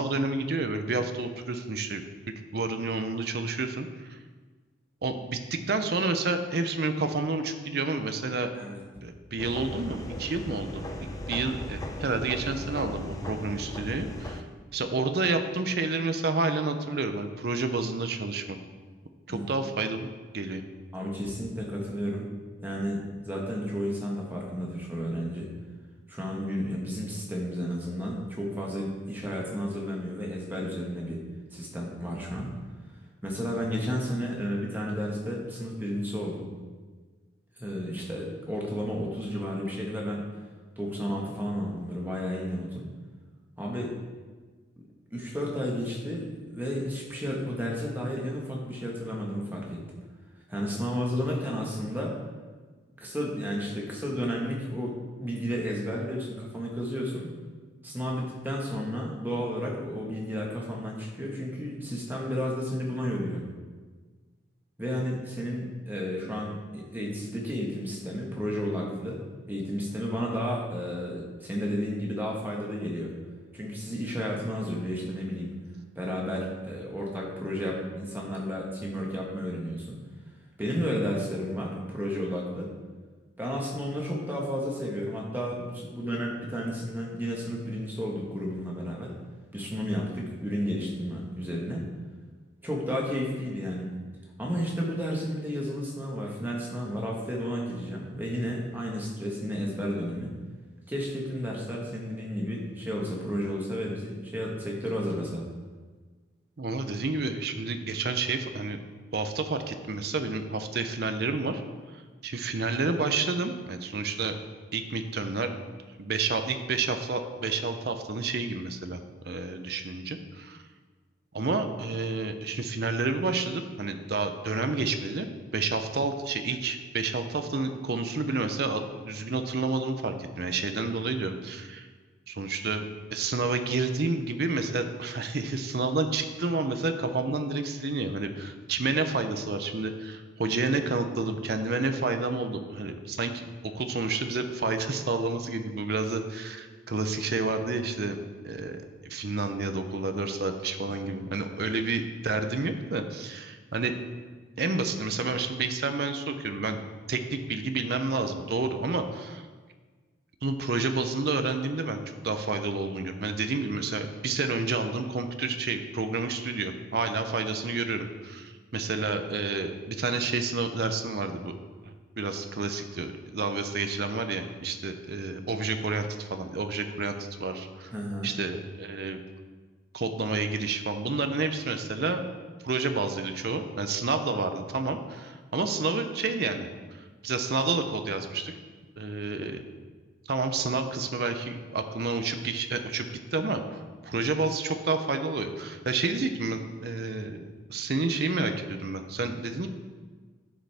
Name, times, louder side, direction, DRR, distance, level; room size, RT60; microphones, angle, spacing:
voice 1, 0.0-2.0 2.5-4.2 5.0-8.5 9.0-10.8 11.3-14.4 14.7-18.6 19.3-20.6 106.6-108.8 109.1-111.6 111.9-114.4 114.7-115.5 116.0-120.6 121.3-125.3 125.5-131.9 132.3-132.8 133.1-148.2 148.4-154.0 154.6-156.8 157.1-159.4 160.4-171.6 172.2-177.9 178.2-179.2 179.9-182.2 182.6-186.7 187.2-188.5 189.0-189.6 190.3-197.4 197.7-199.7, right 3 dB, 55° right, 8 dB, 0.6 m, -30 dB
sound 1, 9.4-14.4, left 1 dB, 20° left, 0.5 m, -37 dB
voice 2, 20.9-22.3 22.6-25.5 26.1-31.2 31.5-32.5 33.2-36.5 37.6-40.2 40.8-42.8 43.6-43.9 45.1-46.3 46.5-49.8 50.5-52.2 53.0-57.3 57.8-63.4 64.8-69.2 69.5-73.1 73.5-75.5 75.9-80.0 80.6-82.7 83.4-89.1 89.5-91.9 92.6-93.9 94.4-100.3 100.9-105.4 151.0-151.1 151.5-151.6 177.9-178.3, equal, 10° right, -2 dB, 1.4 m, -32 dB
12.0 x 6.5 x 3.5 m, 1.4 s
head